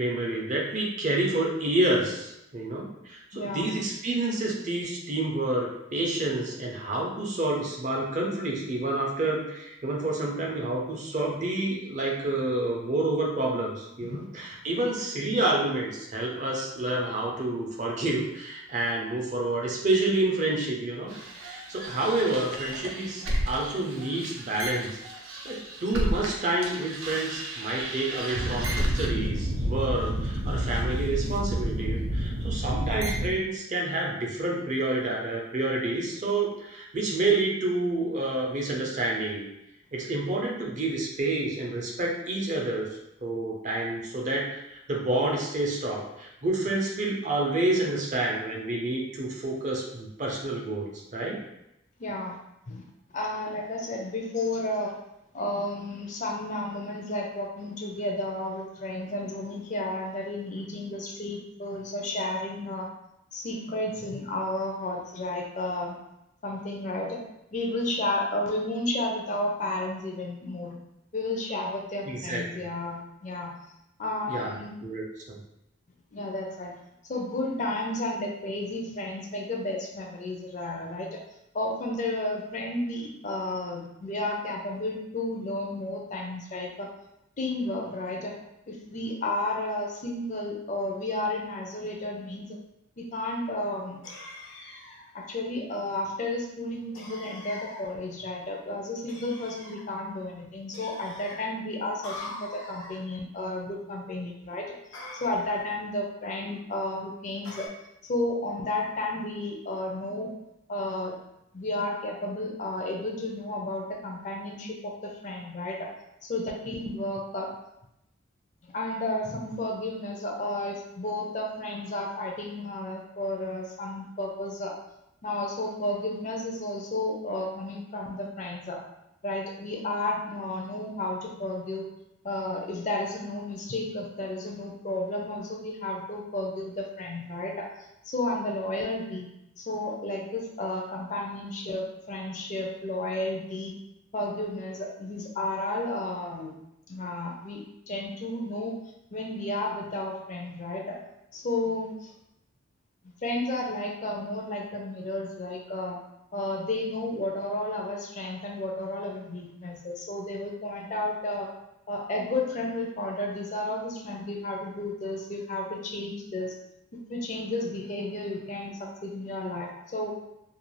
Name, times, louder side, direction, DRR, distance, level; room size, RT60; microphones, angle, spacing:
voice 1, 0.0-25.0 25.4-39.5 39.9-42.9 43.2-51.4 72.1-72.4 74.3-74.5 74.8-75.4, right 2 dB, 40° right, -1 dB, 0.5 m, -29 dB
voice 2, 3.3-3.7 14.0-14.2 52.0-52.4 52.7-52.8 53.1-54.9 55.3-62.9 63.3-66.0 66.4-67.2 67.5-70.8 71.1-73.6 74.0-74.7 76.1-76.8 77.1-81.2 81.5-86.9 87.4-88.4 88.7-92.6 93.0-94.0 95.1-104.8 105.1-107.7 108.1-110.3 110.7-111.2 111.5-115.9 116.2-117.5 118.6-124.7 125.2-128.8 129.2-131.8 132.2-137.7 138.1-139.3 139.6-143.7 144.1-146.5 146.9-148.8 149.1-151.0 151.3-152.1 153.2-156.0 156.3-161.5 161.9-166.5 167.1-170.1, left 2 dB, 40° left, 0 dB, 0.4 m, -32 dB
Caçadors de Sons Dr. Puigvert, 21.1-26.3 26.6-33.3, right 1 dB, 80° right, 0.6 m, -31 dB
sound 1, 94.0-95.1 96.9-97.9 99.1-99.8 100.7-101.4 102.0-103.0 104.9-105.7 107.4-107.7, left 2 dB, 85° left, 0.6 m, -43 dB
2.4 x 2.3 x 3.0 m, 0.84 s
head